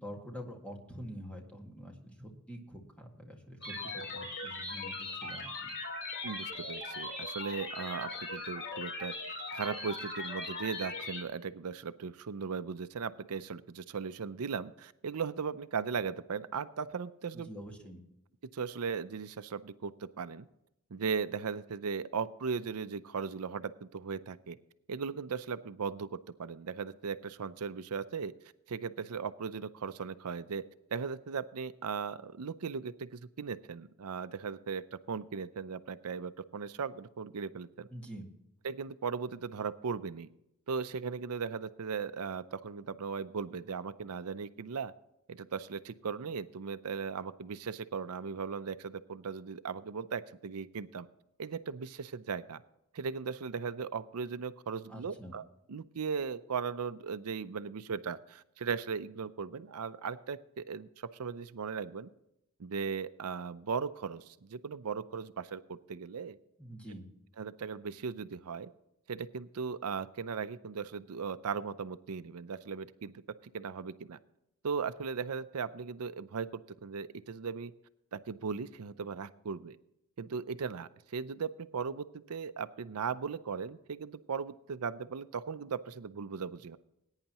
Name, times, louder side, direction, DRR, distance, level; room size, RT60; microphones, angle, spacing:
voice 1, 0.0-5.7 17.3-18.0 37.9-38.3 54.9-55.4 66.6-67.1, equal, 5° left, 1 dB, 1.9 m, -46 dB
robot talk, 3.6-11.2, left 2 dB, 55° left, 2.6 m, -39 dB
voice 2, 6.2-9.1 9.5-17.5 18.5-20.5 20.9-24.6 24.9-28.3 28.7-30.6 30.9-34.8 35.1-37.9 38.6-40.3 40.7-44.9 45.3-51.1 51.4-52.6 52.9-55.4 55.7-62.1 62.6-66.4 67.4-68.7 69.1-73.1 73.4-74.2 74.6-77.7 78.1-79.8 80.2-86.8, right 5 dB, 85° right, 13 dB, 0.6 m, -37 dB
20.0 x 9.8 x 3.0 m, 0.83 s
head